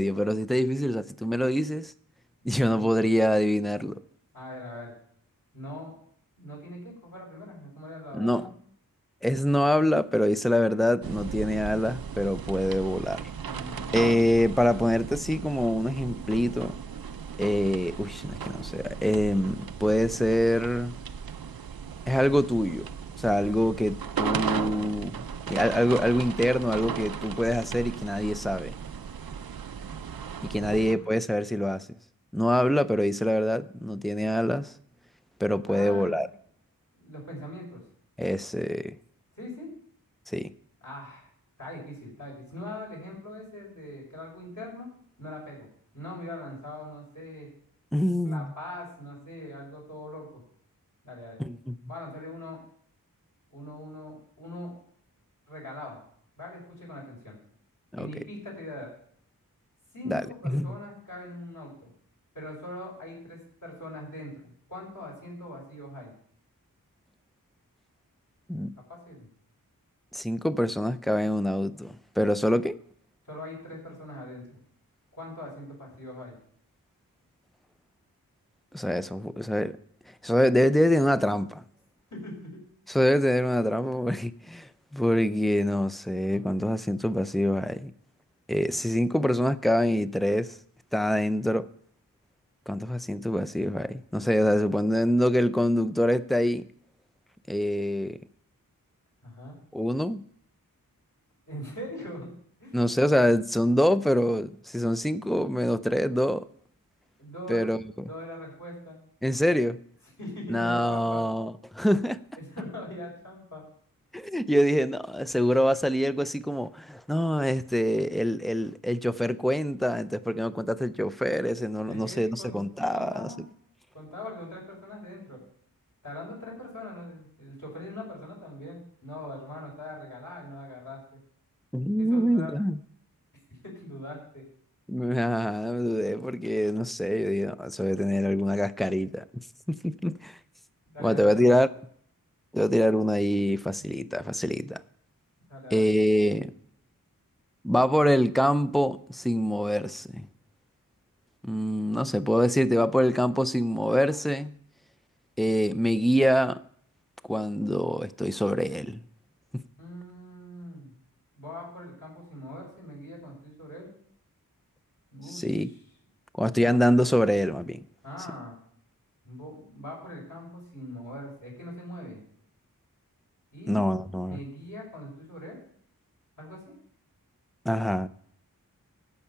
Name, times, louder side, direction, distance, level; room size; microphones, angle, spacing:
voice 1, 0.0-1.9 2.4-4.0 8.1-8.5 9.2-13.3 13.9-16.7 17.4-20.9 22.1-22.9 23.2-28.7 30.4-31.9 32.3-34.7 35.4-36.3 38.2-39.0 40.3-40.5 47.9-48.5 51.4-51.8 57.9-58.2 60.1-60.7 68.5-68.8 70.1-72.8 78.7-79.8 80.2-81.6 82.9-87.9 88.5-90.5 90.9-91.7 92.7-96.7 97.5-98.2 99.7-100.2 102.7-106.5 107.5-107.8 109.2-109.8 110.5-112.2 114.1-123.3 131.7-132.8 134.9-139.2 139.7-140.4 141.0-141.7 142.5-144.8 145.7-146.5 147.6-150.3 151.4-154.6 155.4-156.6 157.3-159.0 159.5-159.7 165.3-165.7 166.4-167.8 173.7-174.4 177.7-178.1, equal, ahead, 0.4 m, -25 dB
voice 2, 4.3-4.9 5.5-5.9 6.4-8.5 13.4-14.3 30.6-31.1 35.6-36.2 36.9-37.8 39.4-39.7 40.8-41.3 41.6-44.9 45.2-45.7 45.9-47.5 48.2-50.4 51.0-51.5 51.9-52.6 53.5-54.7 55.5-56.0 56.4-57.4 58.0-58.9 59.9-61.9 62.3-66.1 68.8-69.3 73.3-74.6 75.1-76.4 82.1-82.6 99.2-99.6 101.5-102.3 102.6-102.8 104.9-105.0 107.2-107.7 108.1-109.0 110.2-111.2 112.4-113.6 121.8-123.5 123.9-125.4 126.0-131.2 132.0-132.5 133.6-134.4 140.9-141.6 143.8-144.0 145.5-145.8 159.8-160.9 161.4-163.9 165.1-165.7 166.4-166.9 168.0-168.6 169.2-172.2 173.5-173.8 174.3-175.6 176.4-176.6, left 1 dB, 55° left, 5.3 m, -41 dB
sound 1, 11.0-31.0, right 7 dB, 80° right, 0.6 m, -36 dB
14.0 x 5.6 x 5.7 m
wide cardioid pair, 75°, 36 cm